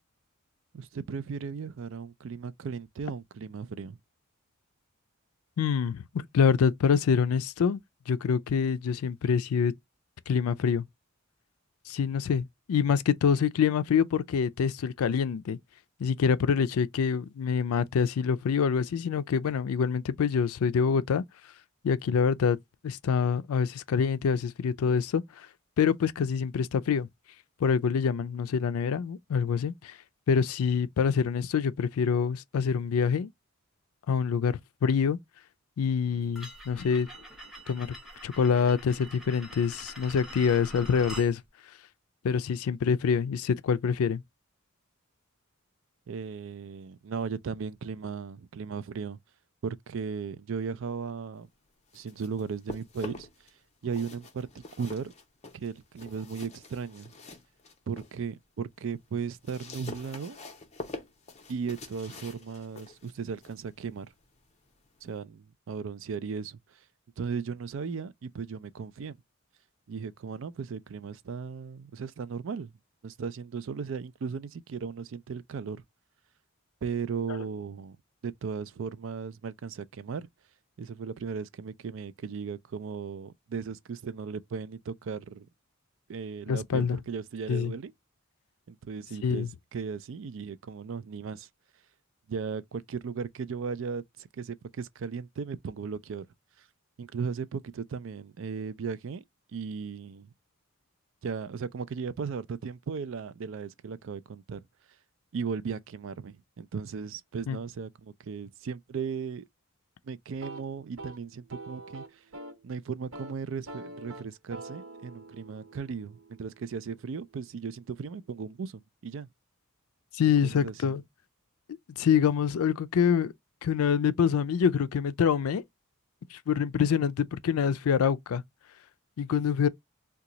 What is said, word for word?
¿Usted prefiere viajar a un clima caliente o a un clima frío? Mm, la verdad, para ser honesto, yo creo que yo siempre he sido de clima frío. Sí, no sé. Y más que todo soy clima frío porque detesto el caliente. Ni siquiera por el hecho de que me mate así lo frío o algo así, sino que, bueno, igualmente pues yo soy de Bogotá y aquí la verdad está a veces caliente, a veces frío todo esto, pero pues casi siempre está frío. Por algo le llaman, no sé, la nevera o algo así. Pero sí, para ser honesto, yo prefiero s- hacer un viaje a un lugar frío y, no sé, tomar chocolate, hacer diferentes, no sé, actividades alrededor de eso. Pero sí, siempre frío. ¿Y usted cuál prefiere? Eh, no, yo también clima, clima frío, porque yo viajaba a distintos lugares de mi país y hay uno en particular que el clima es muy extraño, porque, porque puede estar nublado y de todas formas usted se alcanza a quemar, o sea, a broncear y eso. Entonces yo no sabía y pues yo me confié. Y dije, como no, pues el clima está, o sea, está normal, no está haciendo sol, o sea, incluso ni siquiera uno siente el calor, pero de todas formas me alcancé a quemar. Esa fue la primera vez que me quemé, que llega como de esos que usted no le puede ni tocar eh, La la piel espalda. porque ya a usted ya le Sí, sí. duele. Entonces sí, Sí, entonces quedé así y dije, como no, ni más. Ya cualquier lugar que yo vaya, se- que sepa que es caliente, me pongo bloqueador. Incluso hace poquito también eh, viajé y ya, o sea, como que ya iba a pasar harto tiempo de la, de la vez que le acabo de contar y volví a quemarme. Entonces, pues mm, no, o sea, como que siempre me quemo y también siento como que no hay forma como de resfe- refrescarse en un clima cálido. Mientras que si hace frío, pues si yo siento frío me pongo un buzo y ya, y sí, cosas así. exacto. Sí, digamos, algo que, que una vez me pasó a mí, yo creo que me traumé. Fue re impresionante porque una vez fui a Arauca. Y cuando fui a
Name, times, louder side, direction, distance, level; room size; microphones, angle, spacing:
voice 1, 0.7-4.0 46.1-49.2 49.6-51.5 51.9-53.3 53.8-55.1 55.5-57.1 57.9-60.4 61.5-64.1 65.0-66.8 67.2-69.2 69.9-72.7 73.0-75.8 76.8-78.0 78.2-80.3 80.8-85.5 86.1-87.9 88.7-91.5 92.3-96.3 96.6-96.7 97.0-99.2 99.5-100.3 101.2-104.6 105.3-109.4 110.0-112.2 112.6-119.3 120.4-121.0, right 5 dB, 60° right, 0.4 m, -36 dB
voice 2, 5.6-7.8 8.1-9.7 10.3-10.8 11.9-15.6 16.0-21.2 21.8-22.6 22.8-25.2 25.8-27.1 27.6-30.0 30.3-33.3 34.1-35.2 35.8-37.1 37.7-37.9 38.2-41.4 42.2-44.2 86.5-87.0 87.5-87.7 89.2-89.5 107.5-107.6 120.1-121.0 122.0-123.3 123.6-125.6 126.3-128.4 129.2-129.7, left 6 dB, 85° left, 0.4 m, -26 dB
sound 1, 36.3-41.3, right 1 dB, ahead, 0.9 m, -45 dB
sound 2, 51.7-53.5 53.8-58.2 58.6-65.2, left 3 dB, 30° left, 0.7 m, -46 dB
sound 3, 110.3-112.7 113.0-113.3 113.7-117.5, right 2 dB, 85° right, 1.2 m, -46 dB
2.8 x 2.3 x 3.8 m
head